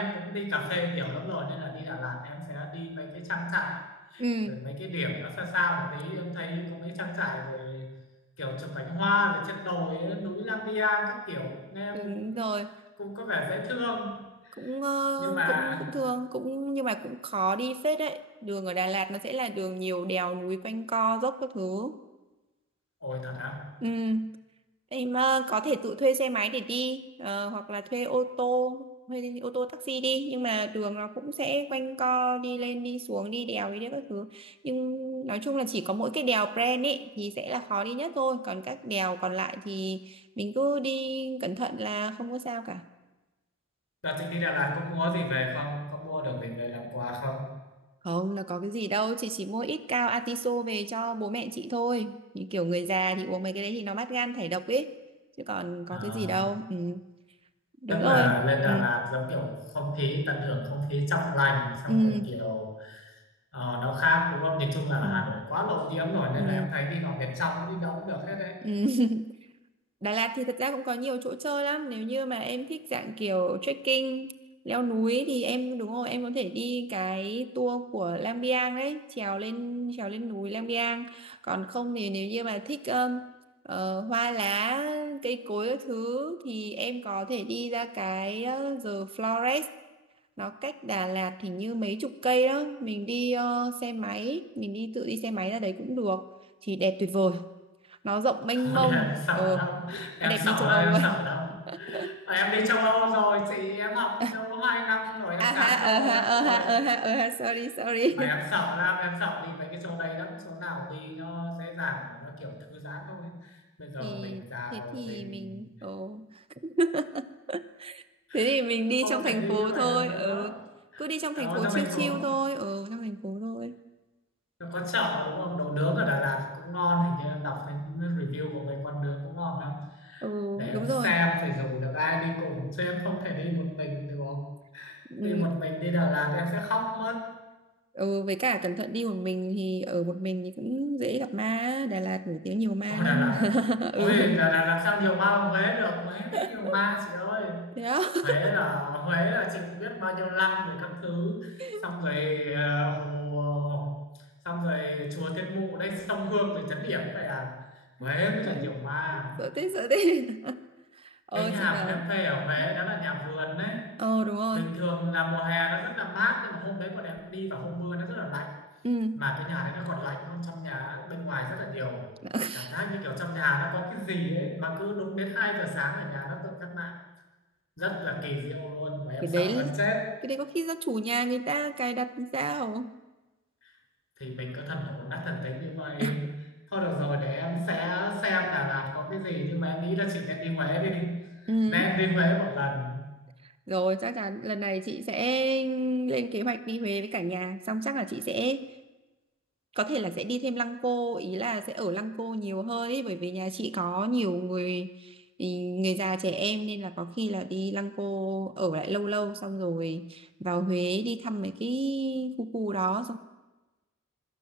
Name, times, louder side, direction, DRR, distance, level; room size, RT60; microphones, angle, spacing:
voice 1, 0.0-3.8 4.1-7.9 8.4-12.5 13.0-14.7 15.2-15.9 23.0-23.8 44.0-47.5 55.9-56.4 57.9-63.1 63.5-68.5 98.6-106.7 107.5-107.6 108.2-113.5 113.8-115.7 118.3-118.5 119.0-120.5 120.9-121.1 121.3-122.3 124.6-130.3 130.6-137.4 142.9-143.5 144.0-147.6 148.2-154.0 154.5-157.6 158.0-159.5 161.3-163.9 164.5-168.6 169.2-172.1 172.5-176.9 177.8-180.1 184.2-186.4 186.7-193.1, left 2 dB, 90° left, 6 dB, 5.2 m, -30 dB
voice 2, 4.2-4.7 11.9-12.7 14.6-21.9 23.8-24.3 24.9-42.8 48.0-54.9 55.4-57.0 57.8-58.4 58.6-58.9 61.9-62.3 65.0-65.5 66.3-66.7 68.6-69.3 70.0-74.3 74.6-83.3 83.6-89.7 90.4-96.2 96.6-97.5 98.0-99.1 99.3-99.6 100.2-101.2 101.7-102.1 104.2-104.4 105.4-108.3 114.0-114.5 114.7-116.3 116.6-118.0 118.3-120.6 121.0-123.8 130.2-131.1 135.1-135.5 137.9-144.4 146.3-146.8 147.8-148.4 151.6-151.9 158.0-158.1 158.4-158.7 159.4-160.6 161.0-162.0 164.0-164.7 168.8-169.2 172.2-172.7 179.2-179.7 180.2-182.9 186.0-186.2 191.5-191.9 193.7-198.7 199.8-213.2, right 2 dB, 30° right, 13 dB, 1.1 m, -30 dB
25.5 x 24.0 x 7.4 m, 1.1 s
head